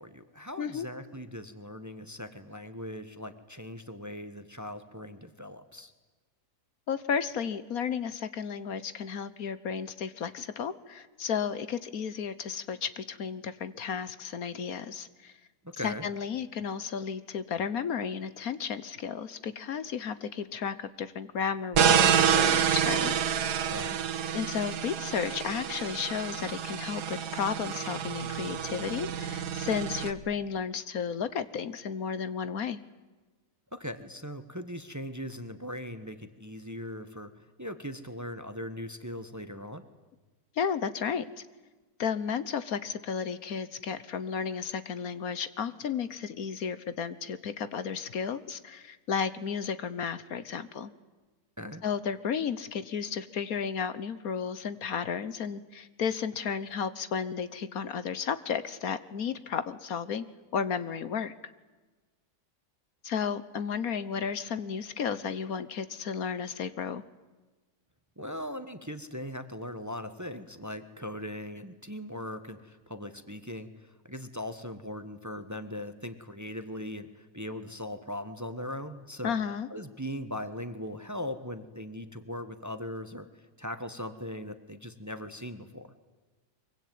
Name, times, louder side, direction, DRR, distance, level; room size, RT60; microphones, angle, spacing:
voice 1, 0.0-5.9 15.6-16.0 23.7-24.0 33.7-39.8 51.6-51.8 68.2-79.3 79.7-83.3 83.6-85.9, left 1 dB, 10° right, 11 dB, 1.2 m, -39 dB
voice 2, 6.9-15.3 15.8-23.2 24.3-32.8 40.6-41.4 42.0-50.9 51.8-60.3 60.5-61.3 63.0-67.0 79.2-79.7, left 7 dB, 65° left, 14 dB, 1.4 m, -33 dB
sound 1, 21.7-30.1, right 8 dB, 90° right, 1.8 m, -28 dB
24.0 x 23.5 x 9.4 m, 1.2 s
omnidirectional pair, 1.7 m